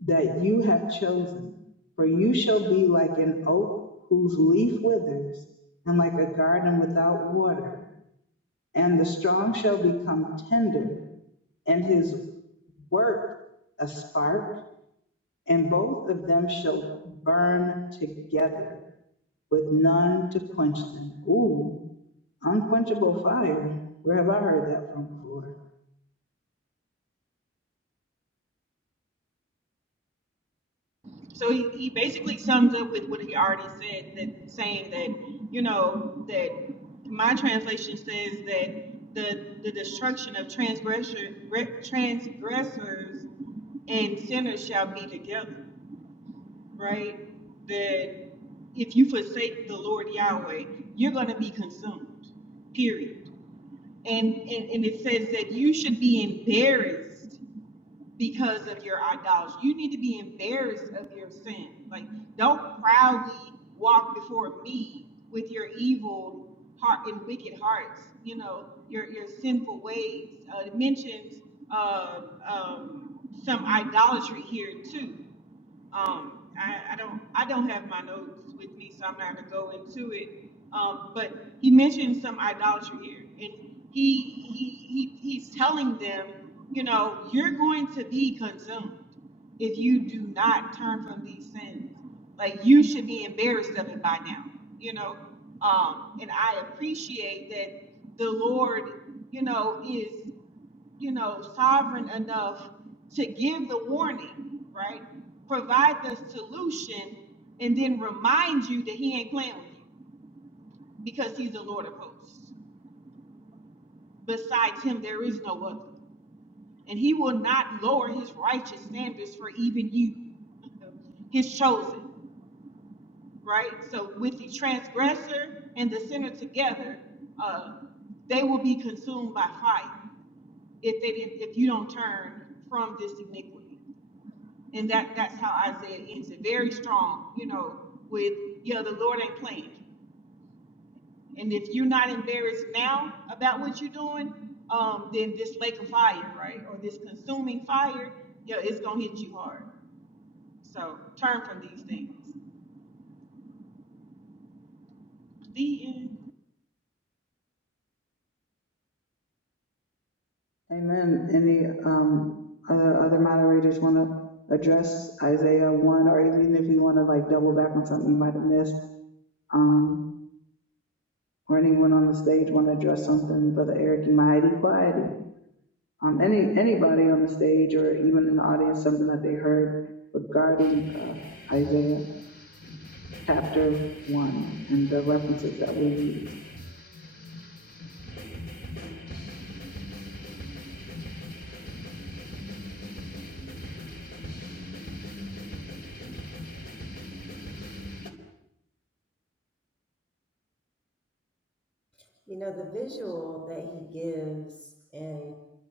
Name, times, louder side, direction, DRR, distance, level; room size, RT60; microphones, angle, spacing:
voice 1, 0.0-1.5 2.0-3.7 4.1-5.3 5.9-7.8 8.7-11.0 11.7-12.2 12.9-13.2 13.8-14.4 15.5-17.7 18.0-18.8 19.5-21.8 22.4-23.7 24.0-25.5 160.7-162.3 162.6-164.1 164.5-168.7 169.5-170.0 171.5-175.1 176.0-179.7 180.1-181.2 181.5-182.0 183.3-183.8 184.1-186.2, equal, 70° left, 2 dB, 2.5 m, -23 dB
voice 2, 31.0-57.7 58.0-65.0 65.3-66.4 66.8-67.9 68.2-71.3 71.7-75.3 75.9-80.3 80.7-89.0 89.6-97.7 98.2-100.3 101.0-107.1 107.6-109.7 111.0-112.7 113.0-113.1 114.3-115.8 116.9-120.1 120.8-120.9 121.3-122.3 122.7-122.9 123.3-127.0 127.4-127.8 128.1-129.9 130.8-132.5 132.7-133.6 134.4-137.8 138.1-139.7 141.3-148.1 148.5-149.7 150.7-152.5 153.4-153.5 155.4-156.3, right 3 dB, 20° right, 9 dB, 1.3 m, -28 dB
sound 1, 180.6-198.1, left 1 dB, 55° left, 4.2 m, -41 dB
voice 3, 202.0-205.3, equal, 5° left, 4 dB, 5.3 m, -37 dB
28.5 x 25.5 x 8.0 m, 0.78 s
head